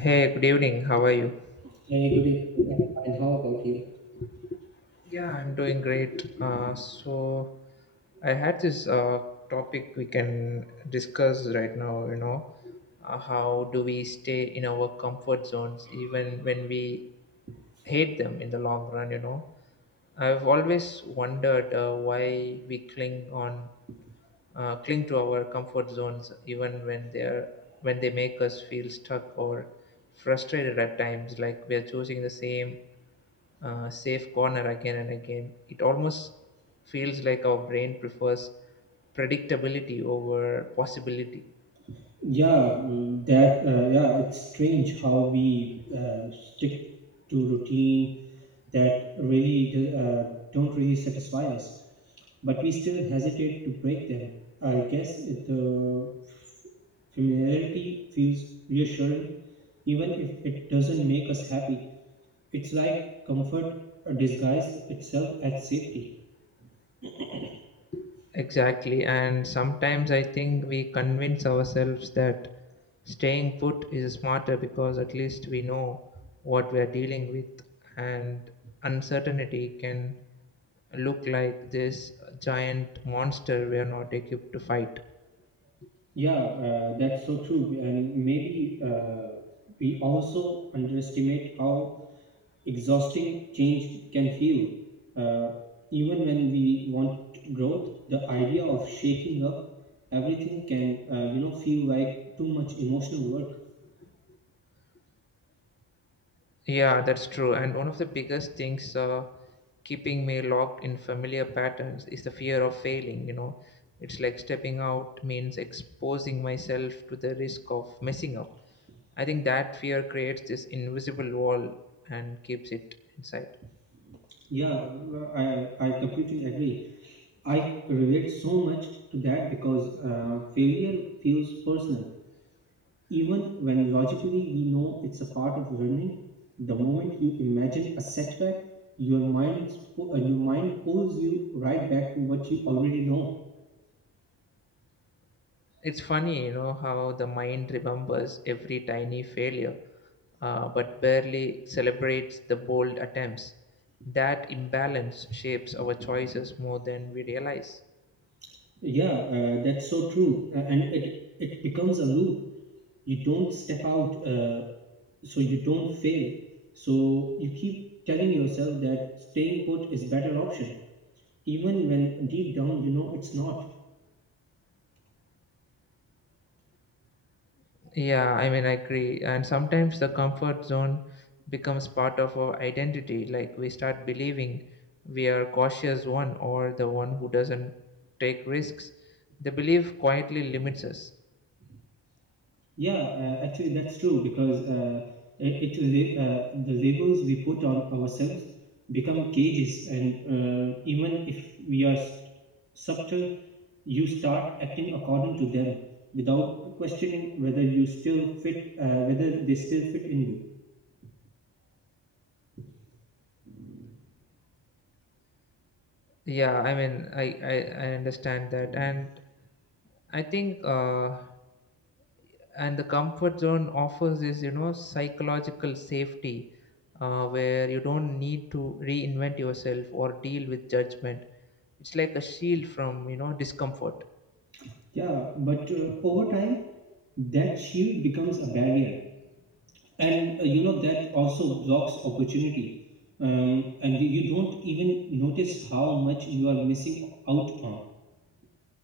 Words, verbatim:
Hey, good evening. How are you? Hey, good evening. I'm fine. How about you? Yeah, I'm doing great. Uh, so, I had this uh, topic we can discuss right now. You know, uh, how do we stay in our comfort zones even when we hate them in the long run? You know, I've always wondered uh, why we cling on, uh, cling to our comfort zones even when they're when they make us feel stuck or frustrated at times, like we're choosing the same uh, safe corner again and again. It almost feels like our brain prefers predictability over possibility. Yeah, mm, that uh, yeah, it's strange how we uh, stick to routine that really do, uh, don't really satisfy us, but we still hesitate to break them. I guess it, the familiarity feels reassuring, even if it doesn't make us happy. It's like comfort disguises itself as safety. Exactly, and sometimes I think we convince ourselves that staying put is smarter because at least we know what we are dealing with, and uncertainty can look like this giant monster we are not equipped to fight. Yeah, uh, that's so true. And maybe uh, we also underestimate how exhausting change can feel. Uh, Even when we want growth, the idea of shaking up everything can, uh, you know, feel like too much emotional work. Yeah, that's true. And one of the biggest things uh, keeping me locked in familiar patterns is the fear of failing. You know, it's like stepping out means exposing myself to the risk of messing up. I think that fear creates this invisible wall and keeps it inside. Yeah, I, I completely agree. I relate so much to that because uh, failure feels personal. Even when logically we know it's a part of learning, the moment you imagine a setback, your mind, sp- uh, your mind pulls you right back to what you already know. It's funny, you know, how the mind remembers every tiny failure, uh, but barely celebrates the bold attempts. That imbalance shapes our choices more than we realize. Yeah, uh, that's so true. Uh, and it, it becomes a loop. You don't step out, uh, so you don't fail. So you keep telling yourself that staying put is better option, even when deep down you know it's not. Yeah, I mean, I agree. And sometimes the comfort zone becomes part of our identity. Like we start believing we are cautious one or the one who doesn't take risks. The belief quietly limits us. Yeah, uh, actually, that's true because uh, it, it la- uh, the labels we put on ourselves become cages, and uh, even if we are s- subtle, you start acting according to them without questioning whether you still fit, uh, whether they still fit in you. Yeah, I mean, I, I, I understand that. And I think, uh, and the comfort zone offers this, you know, psychological safety uh, where you don't need to reinvent yourself or deal with judgment. It's like a shield from, you know, discomfort. Yeah, but uh, over time, that shield becomes a barrier, and uh, you know that also blocks opportunity, um, and you don't even notice how much you are missing out on.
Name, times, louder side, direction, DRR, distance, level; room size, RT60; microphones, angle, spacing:
voice 1, 0.0-1.3 2.1-2.2 2.6-2.9 4.2-4.3 5.1-7.5 8.2-17.0 17.8-19.4 20.2-23.7 24.5-27.5 27.8-29.6 30.2-32.8 33.6-35.5 35.8-36.3 36.9-38.5 39.1-41.4 45.9-46.0 67.9-72.4 73.1-76.0 76.4-77.4 77.9-78.4 78.8-80.1 80.9-84.9 98.5-98.6 106.7-109.3 109.8-113.5 114.0-118.5 119.2-121.7 122.1-122.8 123.2-123.5 145.8-149.8 150.4-153.5 154.0-157.8 177.9-181.0 181.5-184.6 185.0-187.7 188.2-188.9 189.4-191.1 216.3-219.1 220.1-221.2 222.5-226.4 227.0-231.2 231.8-233.9, left 3 dB, 25° left, 9 dB, 1.6 m, -28 dB
voice 2, 1.9-3.8 6.5-6.6 15.9-16.2 41.9-46.7 47.3-48.1 48.7-51.7 52.4-54.3 54.6-56.4 57.1-58.4 58.7-59.3 59.9-61.8 62.5-63.0 63.3-63.7 64.0-64.7 65.0-66.0 67.0-67.5 86.2-89.4 89.8-91.9 92.7-94.7 95.2-95.5 95.9-97.1 97.4-97.8 98.1-99.6 100.1-102.1 102.4-103.5 124.1-124.2 124.5-126.7 127.0-127.2 127.4-128.8 129.1-132.0 133.1-136.1 136.6-138.6 139.0-143.3 155.8-155.9 158.8-161.1 161.4-162.3 163.1-164.6 165.2-166.3 166.8-167.8 168.1-169.0 169.3-170.7 171.5-173.5 192.8-195.0 195.4-198.4 198.9-202.1 202.8-203.3 203.9-205.8 206.1-210.4 213.5-213.9 218.6-218.9 234.5-236.6 237.2-239.0 240.0-242.7 243.2-247.0 247.3-247.8, right 3 dB, 30° right, -5 dB, 3.5 m, -27 dB
23.5 x 11.0 x 3.1 m, 1.1 s
cardioid pair, 60°, 45 cm